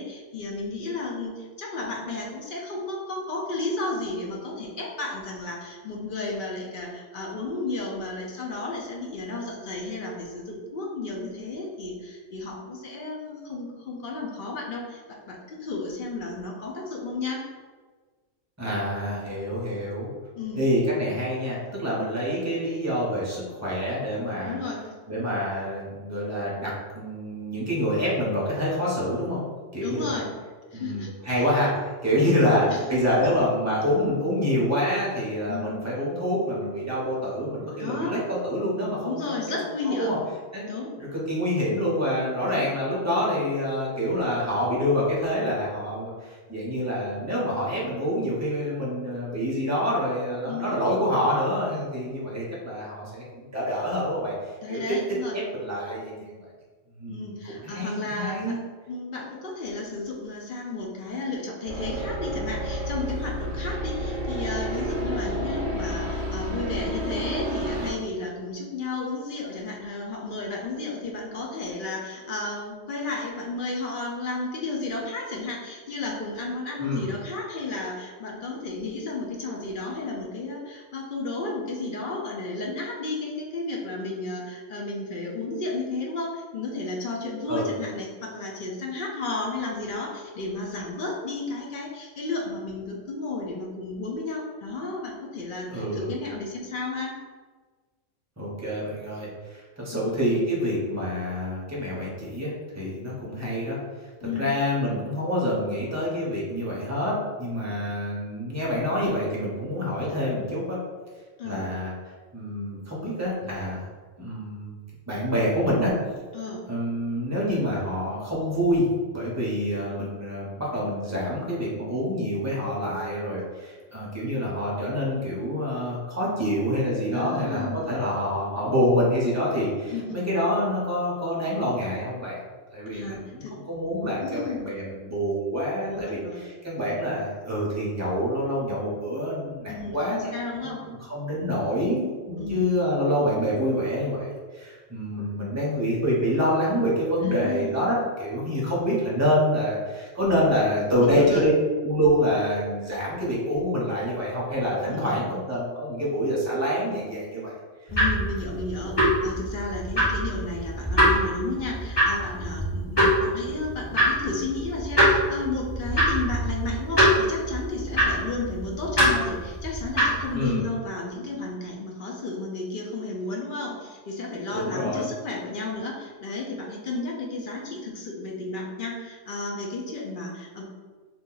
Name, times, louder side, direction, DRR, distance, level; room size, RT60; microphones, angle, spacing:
voice 1, 0.0-17.4 20.3-20.6 24.4-24.8 29.8-30.3 30.7-31.4 32.4-32.8 35.5-35.7 37.8-38.1 39.0-40.2 40.7-40.9 42.4-42.7 50.5-50.8 54.6-55.4 57.1-58.6 58.9-97.1 99.9-100.2 104.2-104.5 111.4-111.6 116.3-116.6 119.7-120.0 123.3-123.4 127.1-128.0 129.9-130.3 132.9-133.6 134.2-134.6 135.8-136.4 139.7-140.8 142.4-142.7 147.2-147.8 151.0-151.5 154.9-155.3 157.9-180.6, left 3 dB, 55° left, -1 dB, 0.6 m, -33 dB
voice 2, 18.6-20.1 20.5-24.6 25.1-29.4 29.7-30.2 30.7-39.4 39.8-40.2 40.5-40.6 41.0-54.8 55.3-56.5 57.0-57.4 57.6-58.6 76.8-77.1 87.5-87.7 95.7-96.1 98.4-103.8 104.4-110.8 111.4-111.9 112.3-113.9 114.2-114.7 115.1-115.9 116.7-118.9 119.1-132.4 132.7-140.2 140.6-151.5 151.8-157.6 170.3-170.6 174.5-175.0, equal, 15° right, -6 dB, 0.7 m, -26 dB
sound 1, 61.7-67.9, equal, 60° right, 0.9 m, -30 dB
sound 2, 157.9-170.5, equal, 20° left, 0.9 m, -24 dB
2.9 x 2.5 x 3.8 m, 1.4 s
omnidirectional pair, 1.4 m